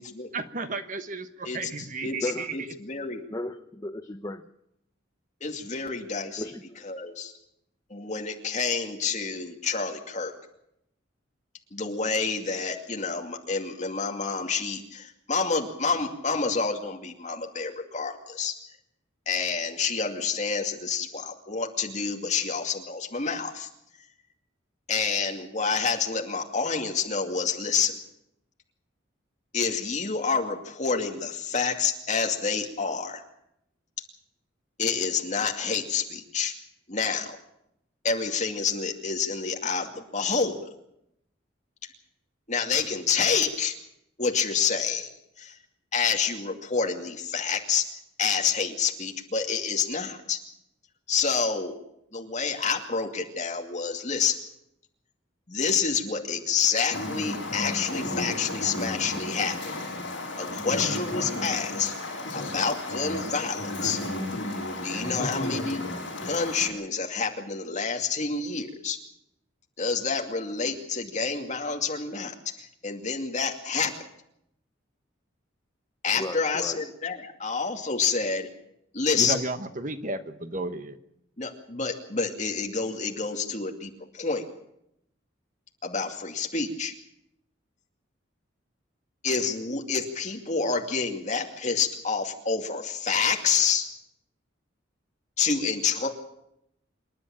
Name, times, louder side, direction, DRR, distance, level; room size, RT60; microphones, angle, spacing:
voice 1, 0.3-2.7 79.2-81.0, right 3 dB, 40° right, 9 dB, 1.2 m, -33 dB
voice 2, 2.0-3.2 5.4-6.5 6.8-7.3 7.9-10.3 11.7-18.5 19.3-23.7 24.9-28.0 29.5-33.2 34.8-36.5 36.9-37.4 38.0-40.6 42.5-43.8 44.2-45.1 45.4-45.6 45.9-47.9 48.2-50.4 51.1-51.7 52.1-54.4 55.5-59.6 60.4-61.9 62.3-64.0 64.8-65.8 66.3-69.0 69.8-73.9 76.0-78.5 78.9-79.4 81.4-84.4 85.8-86.9 89.2-93.9 95.4-96.1, left 5 dB, 35° left, 2 dB, 2.4 m, -28 dB
voice 3, 3.3-4.4 6.4-6.6 76.2-76.8, left 2 dB, 20° left, 7 dB, 0.7 m, -34 dB
Chatter / Stream, 56.9-66.7, left 2 dB, 65° left, 6.8 m, -33 dB
27.0 x 11.0 x 8.8 m, 0.80 s
head